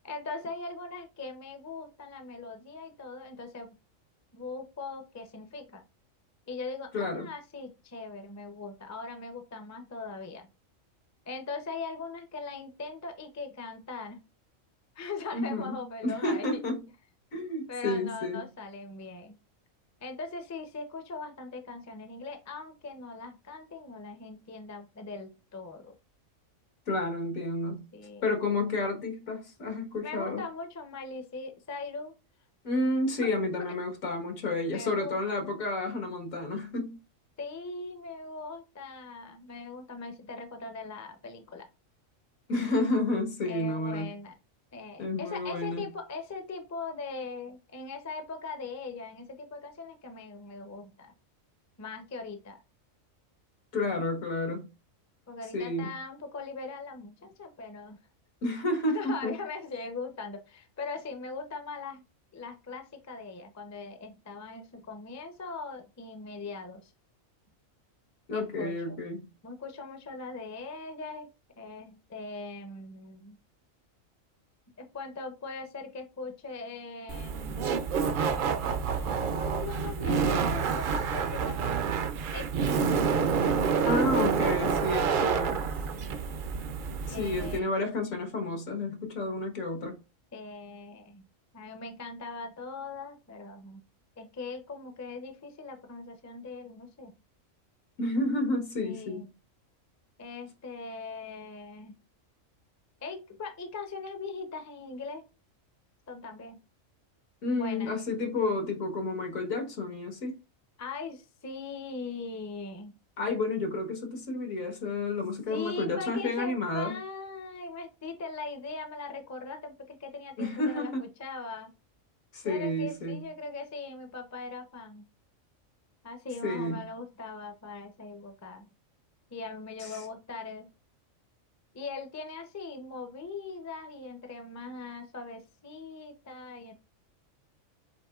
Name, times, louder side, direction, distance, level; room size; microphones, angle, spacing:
voice 1, 0.0-3.8 4.3-5.8 6.5-10.5 11.3-14.2 15.0-16.6 17.7-19.4 20.0-25.9 27.9-28.3 30.0-32.1 34.7-35.2 37.4-41.7 43.5-44.3 44.7-51.1 51.8-52.6 55.3-58.0 58.9-62.0 62.3-66.9 68.3-69.0 69.4-71.3 71.6-73.4 74.8-77.7 78.9-81.6 82.3-83.1 85.6-85.7 85.9-86.5 87.1-87.7 90.3-91.3 91.5-93.8 94.2-97.1 98.8-99.3 100.2-102.0 103.0-105.2 106.1-106.6 107.6-108.0 110.8-113.0 115.5-121.7 122.4-125.0 126.0-128.7 129.3-130.7 131.7-136.7, left 4 dB, 25° left, 0.4 m, -40 dB
voice 2, 6.9-7.3 15.3-15.7 16.0-16.8 17.3-18.4 26.9-27.9 28.2-30.4 32.6-37.0 42.5-44.1 45.0-45.9 53.7-54.7 55.5-55.9 58.4-59.3 68.3-69.3 83.8-85.6 87.1-90.0 98.0-99.2 107.4-110.3 113.2-116.9 120.4-121.0 122.3-123.2 126.4-126.8 129.8-130.0, left 2 dB, 85° left, 1.7 m, -31 dB
Laughter, 77.1-87.6, right 6 dB, 60° right, 0.5 m, -28 dB
7.6 x 3.0 x 2.3 m
omnidirectional pair, 1.4 m